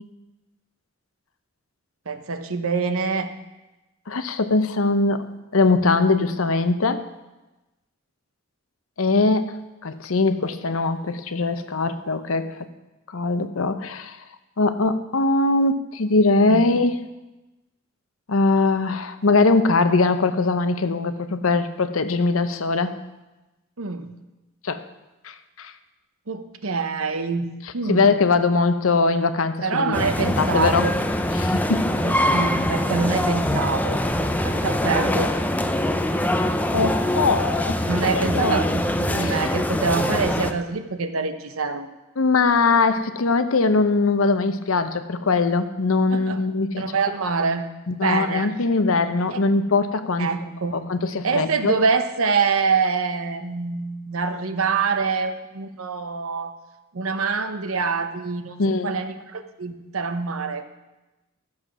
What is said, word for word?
Pensaci bene. Ah, ci sto pensando. Le mutande, giustamente. E calzini, forse no, perché c'ho già le scarpe, ok, che fa caldo però. Uh, uh, uh, ti direi uh, magari un cardigan o qualcosa a maniche lunghe proprio per proteggermi dal sole. Mm. Cioè, ok. Si vede che vado molto in vacanza. Però non è pensate, vero? Per me non hai pensato che potevamo fare sia da slip che da reggiseno. Ma effettivamente io non, non vado mai in spiaggia per quello, non mi piace. Non vai al mare? No, bene. Neanche in inverno, non importa quanto, ecco. quanto sia freddo. E se dovesse arrivare uno, una mandria di non so mm. quale animale ti butterà a mare?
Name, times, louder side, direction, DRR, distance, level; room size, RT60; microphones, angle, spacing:
voice 1, 2.1-3.3 16.5-16.6 23.8-24.1 26.3-28.1 29.6-30.9 32.0-34.0 34.4-35.3 37.8-41.9 46.1-46.4 46.8-47.7 47.9-48.5 49.3-49.4 50.2-50.8 51.2-56.5 56.9-60.6, right 4 dB, 85° right, 9 dB, 0.9 m, -25 dB
voice 2, 4.1-5.2 5.5-7.0 9.0-9.6 9.8-12.7 13.1-14.2 14.6-17.0 18.3-23.0 24.6-24.8 25.2-25.7 27.9-30.1 30.4-30.9 31.4-31.8 36.7-37.8 38.3-38.6 39.2-39.5 42.2-46.9 47.9-50.3 50.7-51.7 58.6-58.9, left 3 dB, 75° left, 10 dB, 0.8 m, -21 dB
sound 1, 29.9-40.5, left 1 dB, 10° left, 0.6 m, -23 dB
13.0 x 7.3 x 6.1 m, 1.1 s
head